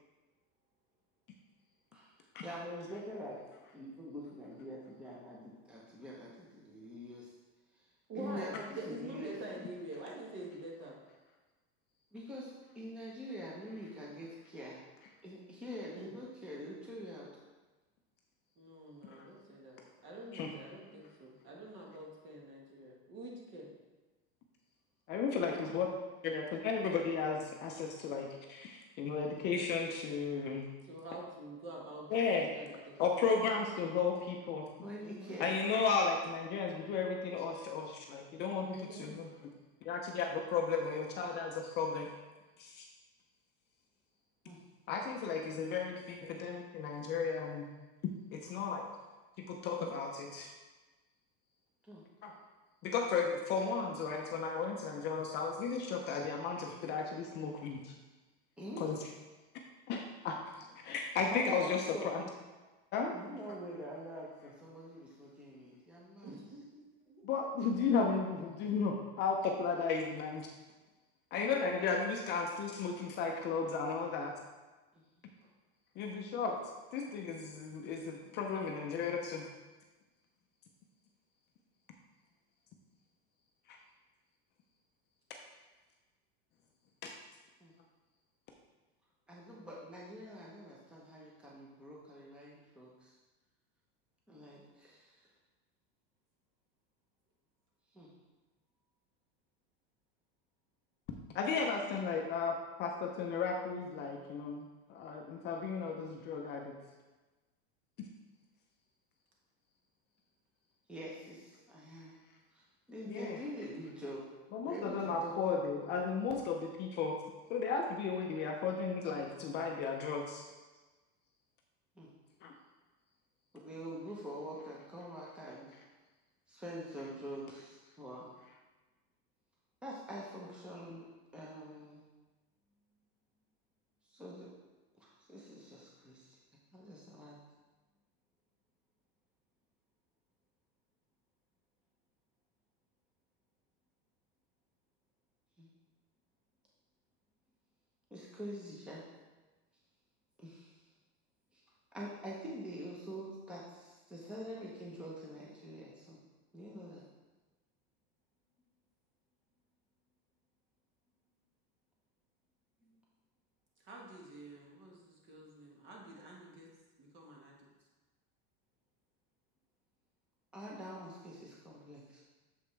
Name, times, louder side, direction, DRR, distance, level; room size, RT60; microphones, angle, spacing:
voice 1, 2.4-3.4 3.7-7.3 8.1-9.4 12.1-14.8 15.2-17.3 25.5-25.7 34.8-35.5 44.4-44.6 51.9-52.0 58.6-58.9 61.3-62.2 63.1-66.4 74.9-75.1 87.6-87.7 89.3-93.1 94.3-95.1 97.9-98.1 110.9-112.2 112.5-114.3 114.6-115.4 122.0-122.1 123.5-125.7 126.5-128.3 129.8-131.1 131.3-132.0 134.1-134.5 135.0-136.4 136.7-137.4 145.6-145.7 148.1-149.0 150.4-150.7 151.5-151.6 151.9-156.2 156.5-157.0 170.5-172.2, equal, 5° right, -4 dB, 0.9 m, -46 dB
voice 2, 8.1-11.0 15.9-16.1 18.6-23.7 30.9-32.1 32.3-33.0 34.9-35.4 38.6-39.1 66.2-67.3 163.9-166.7 167.0-167.6, right 1 dB, 35° right, -1 dB, 1.5 m, -47 dB
voice 3, 25.1-25.9 26.2-30.7 32.1-32.5 33.0-34.7 35.4-39.3 39.8-42.1 42.6-42.9 44.9-47.7 48.3-48.9 49.4-50.5 52.2-52.3 52.8-57.9 58.8-59.0 59.9-62.2 62.9-63.1 67.2-70.5 71.3-74.4 76.0-76.6 76.9-79.5 83.7-83.8 87.0-87.1 101.3-106.8 113.1-113.4 114.5-117.2 117.5-120.5 122.4-122.5, left 5 dB, 35° left, 2 dB, 0.6 m, -35 dB
7.0 x 5.0 x 3.3 m, 1.2 s
supercardioid pair, 145°, 31 cm